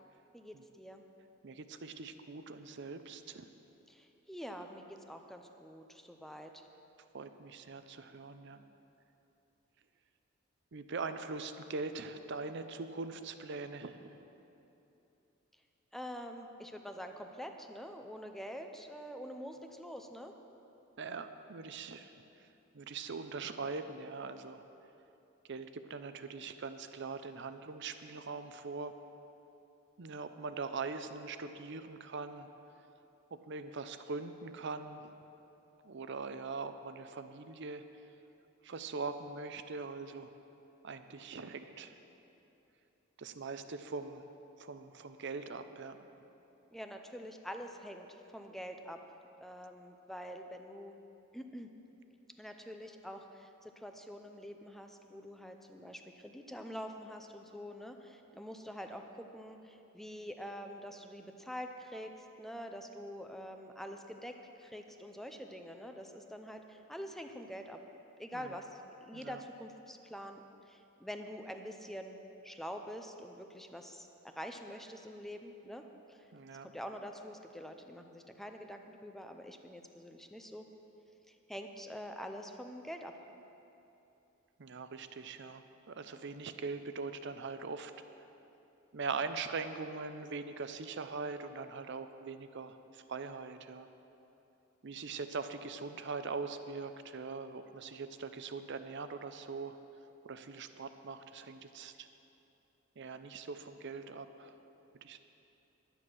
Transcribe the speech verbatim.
Wie geht es dir? Mir geht's richtig gut und selbst? Ja, mir geht's auch ganz gut soweit. Freut mich sehr zu hören, ja. Wie beeinflusst 'n Geld deine Zukunftspläne? Ähm, ich würde mal sagen, komplett, ne? Ohne Geld, äh ohne Moos nix los, ne? Ja, würde ich würde ich so unterschreiben, ja. Also, Geld gibt da natürlich ganz klar den Handlungsspielraum vor, ne, ob man da reisen, studieren kann, ob man irgendwas gründen kann oder ja, ob man 'ne Familie versorgen möchte. Also, eigentlich hängt das meiste vom vom vom Geld ab, ja. Ja, natürlich, alles hängt vom Geld ab, ähm, weil wenn du natürlich auch Situationen im Leben hast, wo du halt zum Beispiel Kredite am Laufen hast und so, ne, dann musst du halt auch gucken, wie, ähm dass du die bezahlt kriegst, ne, dass du, ähm, alles gedeckt kriegst und solche Dinge, ne? Das ist dann halt alles hängt vom Geld ab, egal Mhm. was. Jeder Ja. Zukunftsplan, wenn du ein bisschen schlau bist und wirklich was erreichen möchtest im Leben, ne? Das Ja. kommt ja auch noch dazu. Es gibt ja Leute, die machen sich da keine Gedanken drüber, aber ich bin jetzt persönlich nicht so. Hängt, äh, alles vom Geld ab. Ja, richtig, ja. Also, wenig Geld bedeutet dann halt oft mehr Einschränkungen, weniger Sicherheit und dann halt auch weniger Freiheit, ja. Wie sich's jetzt auf die Gesundheit auswirkt, ja, ob man sich jetzt da gesund ernährt oder so oder viel Sport macht, das hängt jetzt eher nicht so vom Geld ab, würde ich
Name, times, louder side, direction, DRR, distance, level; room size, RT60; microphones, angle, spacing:
voice 1, 0.3-1.0 3.9-6.7 15.9-20.3 46.7-49.0 49.4-51.0 51.3-51.7 52.4-67.8 68.2-68.7 69.0-72.2 72.4-75.8 76.1-76.3 76.6-80.7 81.3-83.1, equal, ahead, 5 dB, 0.5 m, -46 dB
voice 2, 1.4-3.5 7.0-8.6 10.7-14.2 21.0-22.1 22.4-22.5 22.7-24.6 25.5-28.9 30.0-32.5 33.3-35.1 35.8-37.9 38.6-40.3 40.8-42.0 43.2-44.2 44.6-46.0 68.3-68.6 69.1-69.4 76.3-76.7 84.6-87.9 88.9-93.9 94.8-99.8 100.2-102.1 103.0-104.5 105.0-105.2, right 4 dB, 55° right, 10 dB, 0.6 m, -42 dB
11.5 x 10.0 x 6.2 m, 2.9 s
head